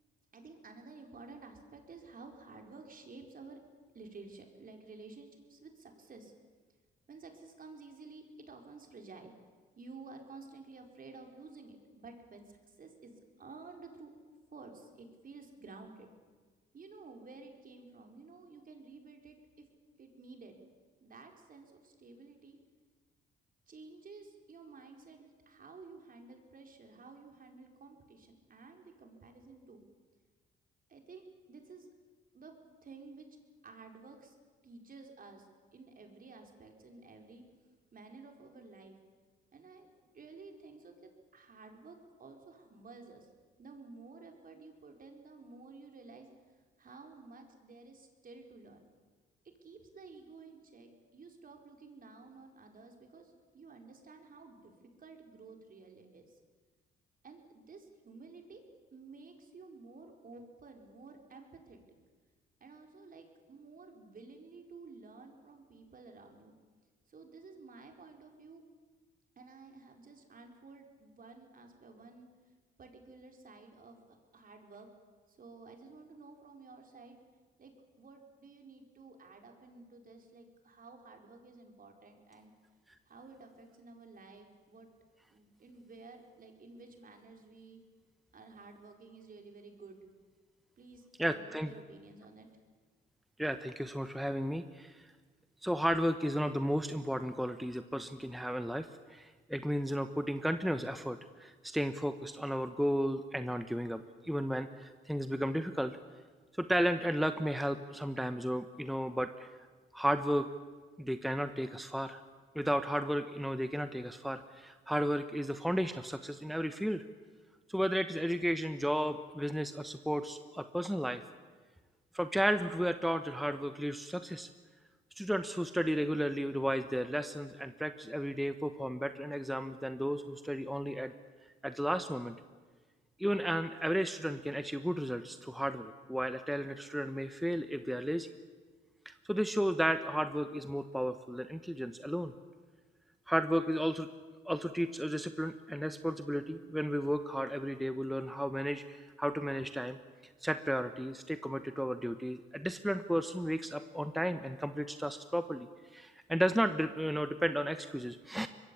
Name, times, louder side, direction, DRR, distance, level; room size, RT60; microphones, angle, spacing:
voice 1, 0.3-3.6 3.9-6.3 7.1-9.3 9.7-14.1 14.5-16.1 16.7-19.7 20.0-20.6 21.0-22.6 23.7-29.8 30.9-31.9 32.3-32.6 32.8-33.3 33.6-34.4 34.6-37.4 37.9-39.0 39.5-39.9 40.1-43.3 43.6-46.3 46.8-48.8 49.6-54.7 55.0-56.4 57.2-58.6 58.9-61.8 62.6-66.5 67.1-68.6 69.4-72.3 72.8-74.9 75.3-77.2 77.6-82.5 83.0-84.9 85.3-87.8 88.3-90.0 90.8-92.5, right 3 dB, 45° right, 3 dB, 4.8 m, -53 dB
voice 2, 91.2-91.7 93.4-95.1 95.6-106.0 106.6-109.5 109.9-110.5 111.0-112.2 112.5-117.0 117.7-121.2 122.1-124.5 125.2-131.1 131.6-132.3 133.2-138.3 139.0-142.3 143.3-144.1 144.4-150.0 150.4-155.7 155.9-158.5, equal, ahead, 9 dB, 1.0 m, -33 dB
24.5 x 21.5 x 8.5 m, 1.4 s
cardioid pair, 90°, 20 cm